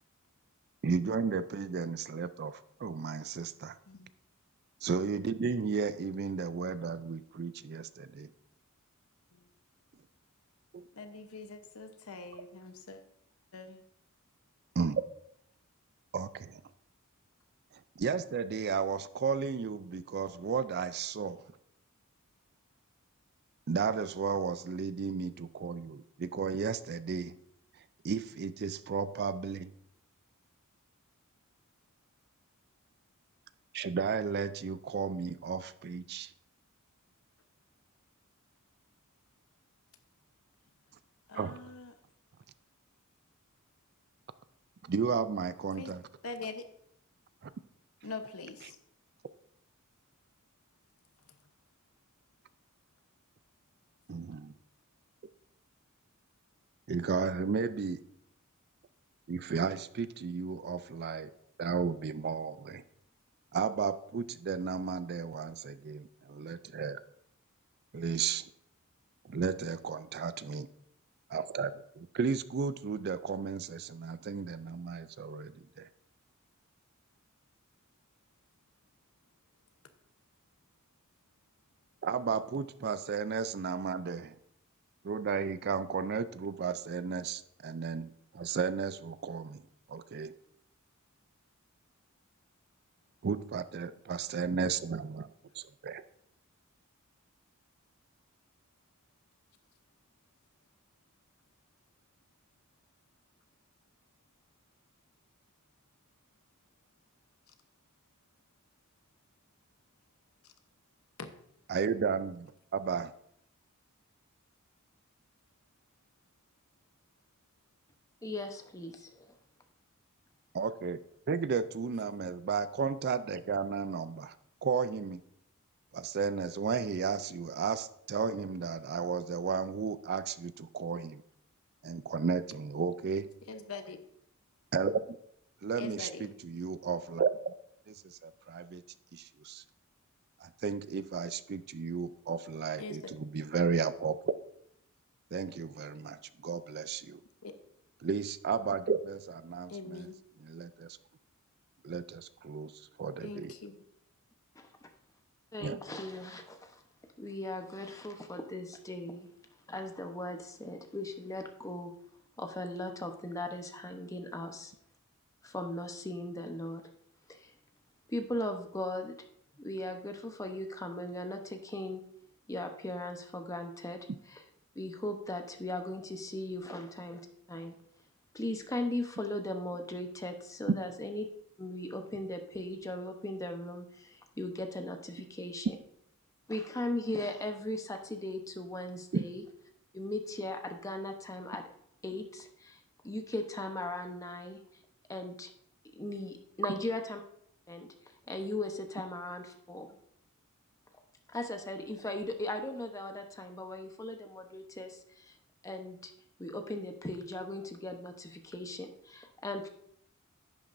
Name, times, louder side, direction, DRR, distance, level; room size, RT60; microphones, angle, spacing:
voice 1, 0.8-3.7 4.8-8.3 10.7-10.9 14.8-15.0 16.1-16.6 18.0-21.4 23.7-27.3 28.0-29.7 33.7-36.3 41.3-41.6 44.8-46.0 54.1-54.5 56.9-58.0 59.3-61.3 61.6-62.8 63.5-67.0 67.9-68.4 69.2-70.7 71.3-75.9 82.0-84.3 85.0-89.6 89.9-90.3 93.2-95.3 95.6-96.0 111.7-113.1 120.5-121.0 121.3-124.3 124.6-125.2 125.9-131.2 131.8-133.3 134.7-134.9 135.6-137.5 137.9-138.8 139.1-139.6 140.4-144.3 145.3-147.2 148.0-150.1 150.4-151.0 151.8-152.7 153.0-153.5 155.6-155.8 180.7-180.8 189.1-189.2, right 5 dB, 50° right, 15 dB, 0.4 m, -33 dB
voice 2, 10.9-13.0 13.5-13.8 41.3-41.9 45.7-46.0 46.2-46.6 48.0-48.8 110.4-110.5 111.2-111.3 133.5-134.0 135.8-136.3 142.8-143.1 147.4-147.5 149.7-150.2 153.2-153.8, left 3 dB, 85° left, 8 dB, 0.9 m, -43 dB
voice 3, 118.2-119.3 154.6-154.9 155.5-156.7 157.2-159.3 159.7-161.9 162.4-164.7 165.4-166.8 167.3-167.5 168.1-169.1 169.6-172.0 172.5-174.0 174.3-174.4 174.8-177.8 178.3-181.3 181.6-185.7 186.5-189.4 189.9-191.6 192.0-194.6 195.1-195.5 196.0-197.2 197.7-197.9 198.3-200.0 201.3-205.3 205.6-206.1 206.4-209.7, left 1 dB, 15° left, 5 dB, 0.9 m, -38 dB
11.0 x 8.4 x 2.6 m, 0.72 s
head